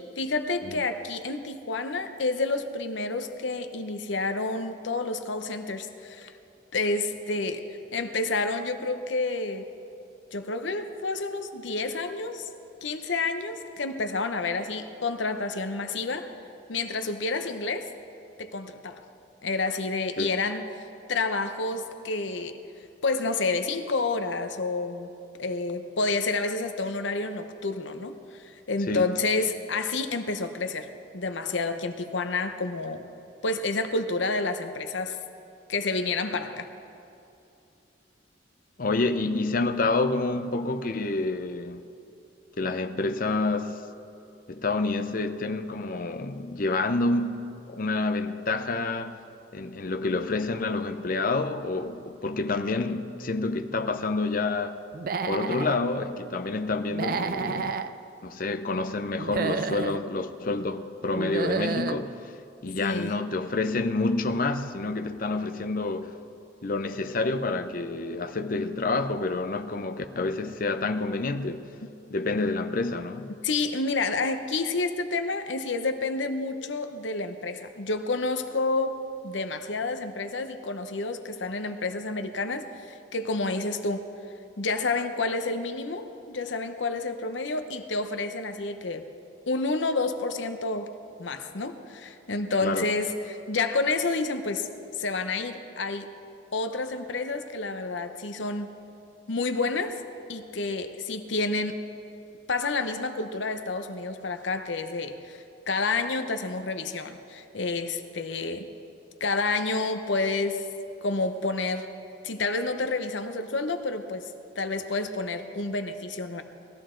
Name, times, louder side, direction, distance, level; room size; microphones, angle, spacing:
voice 1, 0.2-6.3 6.7-9.6 10.3-12.5 12.8-16.3 16.7-17.9 18.4-19.0 19.4-20.6 21.1-22.6 23.0-25.1 25.4-30.9 31.1-33.1 33.4-35.2 35.7-36.7 62.8-63.1 73.4-79.0 79.2-84.0 84.6-89.1 89.5-90.9 91.2-94.7 95.0-96.1 96.5-98.7 99.3-100.0 100.3-101.8 102.5-108.7 109.2-110.7 111.0-111.9 112.2-114.3 114.6-116.4, left 3 dB, 80° left, 0.8 m, -29 dB
voice 2, 38.8-41.8 42.6-43.8 44.5-49.2 49.5-54.8 55.3-57.8 58.2-62.2 62.6-66.1 66.6-71.7 72.1-73.3 92.6-92.9, left 3 dB, 45° left, 0.6 m, -28 dB
Human voice / Animal, 54.9-55.8 56.9-57.9 59.2-60.0 61.1-62.0, right 4 dB, 50° right, 0.4 m, -30 dB
19.0 x 14.0 x 3.8 m
head